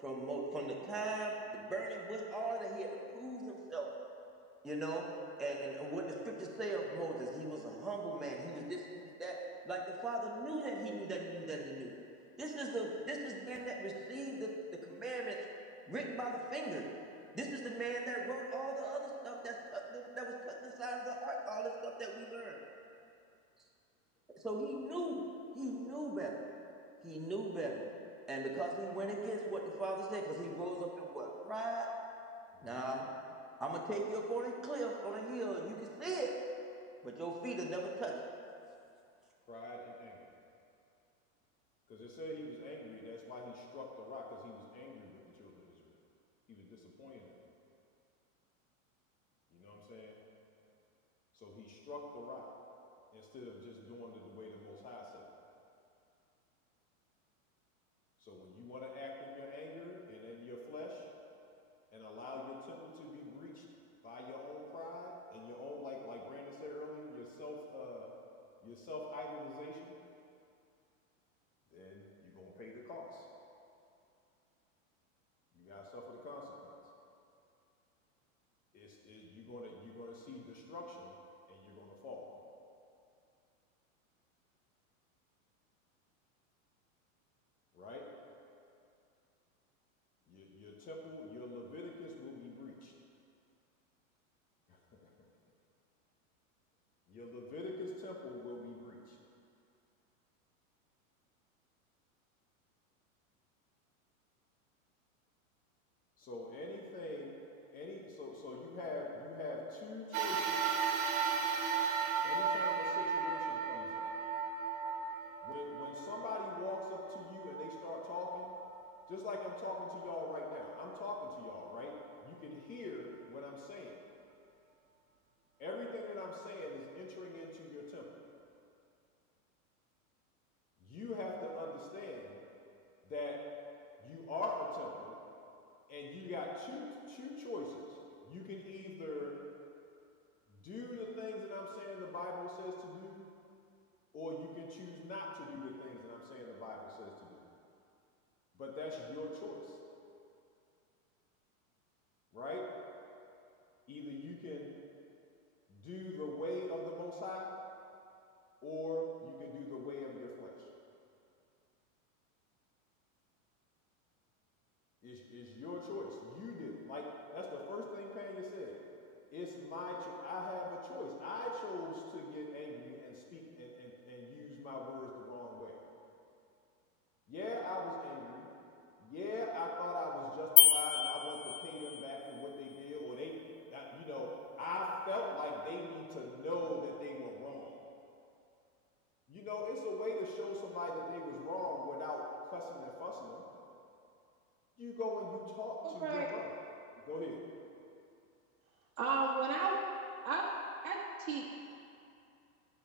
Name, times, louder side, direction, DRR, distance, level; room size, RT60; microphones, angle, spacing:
voice 1, 0.0-3.9 4.6-5.1 5.4-9.4 9.6-11.9 12.4-15.4 15.9-16.9 17.3-22.6 24.3-25.2 25.5-26.4 27.0-27.8 28.3-31.9 32.6-33.0 33.6-36.3 37.0-38.1, right 2 dB, ahead, -3 dB, 0.5 m, -39 dB
voice 2, 32.6-33.0 39.5-40.2 41.9-45.7 46.5-47.3 49.5-50.2 51.4-52.5 53.1-55.2 58.2-61.0 61.9-63.6 64.0-68.1 68.6-69.9 71.7-73.2 75.6-76.7 78.7-81.1 81.5-82.3 87.7-88.0 90.3-92.9 97.1-99.1 106.2-107.3 107.7-110.6 112.2-114.1 115.4-118.5 119.1-121.9 122.2-124.0 125.6-128.2 130.9-132.3 133.1-133.4 134.0-135.1 135.9-138.0 138.3-139.3 140.6-143.2 144.1-147.4 148.6-149.8 152.3-152.6 153.9-154.7 155.7-157.5 158.6-160.6 165.0-167.1 167.3-168.8 169.3-175.8 177.3-178.5 179.0-183.3 183.7-184.3 184.6-187.8 189.3-193.4 194.8-196.5 197.1-197.4, left 2 dB, 20° left, 0 dB, 0.8 m, -43 dB
sound 1, 110.1-118.7 119.4-119.5 120.6-120.7, right 6 dB, 70° right, 1.3 m, -36 dB
sound 2, 180.6-182.1, left 11 dB, 65° left, 0.7 m, -28 dB
voice 3, 195.8-196.3 199.0-199.8 200.2-200.5 200.8-201.5, right 4 dB, 90° right, -4 dB, 1.2 m, -34 dB
11.5 x 5.4 x 5.5 m, 2.5 s
supercardioid pair, 150°, 42 cm